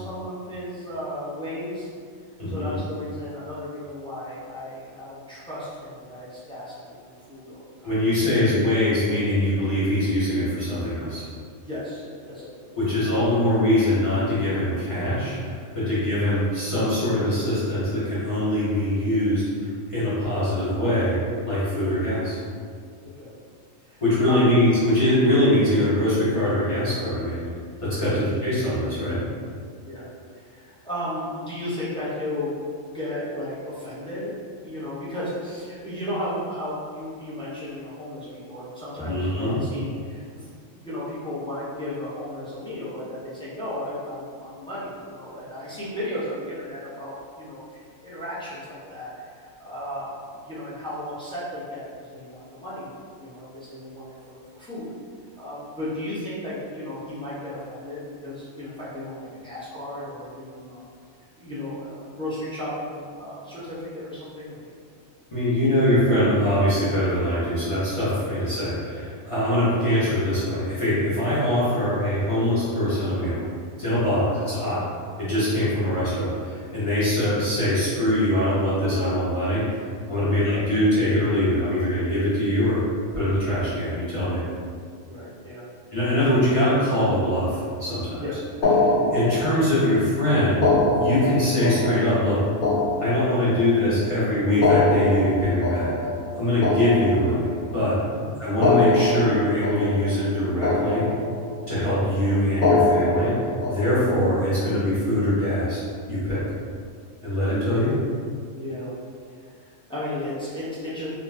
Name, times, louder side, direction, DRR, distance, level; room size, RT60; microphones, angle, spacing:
voice 1, 0.0-1.9 2.5-7.7 11.6-12.5 15.8-16.1 23.0-23.3 23.9-24.5 28.1-28.2 29.8-30.1 30.4-32.6 32.8-34.3 34.6-40.5 40.7-52.9 53.2-54.9 55.3-60.8 61.4-64.7 74.0-74.3 80.1-80.3 85.0-85.6 88.2-88.4 89.1-89.2 98.1-98.3 108.5-108.9 109.3-111.1, left 1 dB, 10° left, -11 dB, 0.3 m, -34 dB
voice 2, 2.4-2.8 7.8-11.2 12.8-21.2 21.4-22.4 24.0-27.4 27.8-29.2 39.0-39.6 65.3-73.4 73.8-74.8 75.2-79.8 80.1-82.8 83.1-84.4 85.9-88.2 89.1-90.7 91.0-92.4 93.0-95.9 96.3-98.0 98.4-101.0 101.7-103.3 103.6-105.8 106.1-106.4 107.2-108.0, left 1 dB, 30° left, -11 dB, 0.7 m, -23 dB
sound 1, 88.6-89.9 90.5-93.8 94.5-97.8 98.5-100.4 100.6-101.7 102.5-104.3, left 2 dB, 75° left, 1.1 m, -24 dB
2.5 x 2.3 x 3.3 m, 2.1 s
omnidirectional pair, 1.4 m